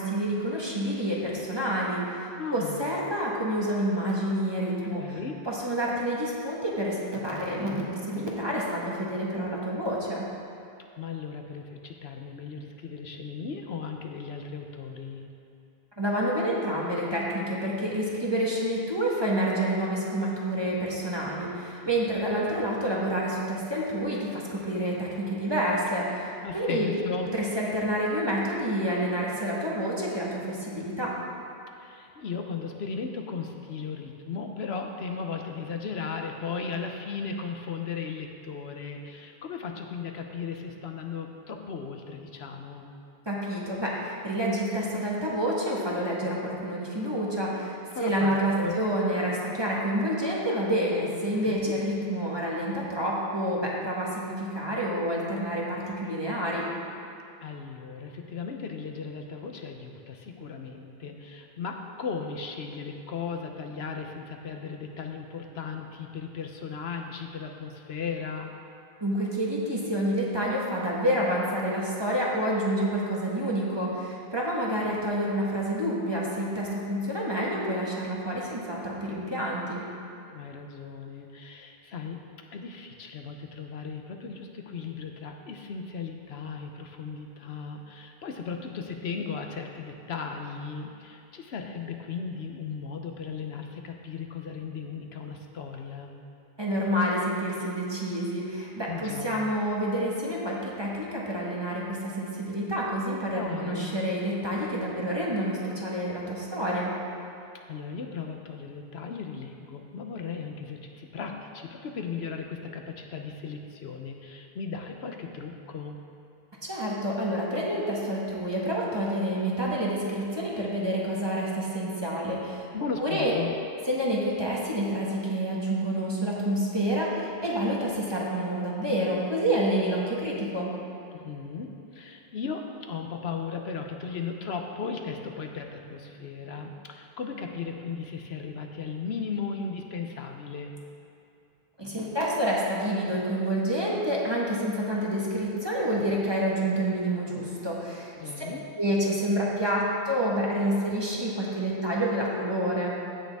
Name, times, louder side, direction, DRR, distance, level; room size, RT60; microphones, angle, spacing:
voice 1, 0.0-5.2 5.4-10.3 16.0-26.9 27.3-31.1 43.2-56.7 69.0-79.9 96.6-106.9 116.6-122.7 123.0-123.3 123.9-130.7 141.8-148.1 148.8-153.0, right 1 dB, 25° right, -5 dB, 1.5 m, -28 dB
voice 2, 2.4-2.9 4.8-5.4 11.0-15.3 26.4-27.3 31.8-42.9 47.9-48.8 51.5-51.7 57.4-68.5 80.3-82.2 82.5-96.1 98.8-99.3 103.3-104.0 107.7-116.0 122.7-123.5 131.1-140.7 148.2-148.6, left 5 dB, 75° left, 4 dB, 1.1 m, -36 dB
15.5 x 6.5 x 3.5 m, 2.6 s
omnidirectional pair, 1.1 m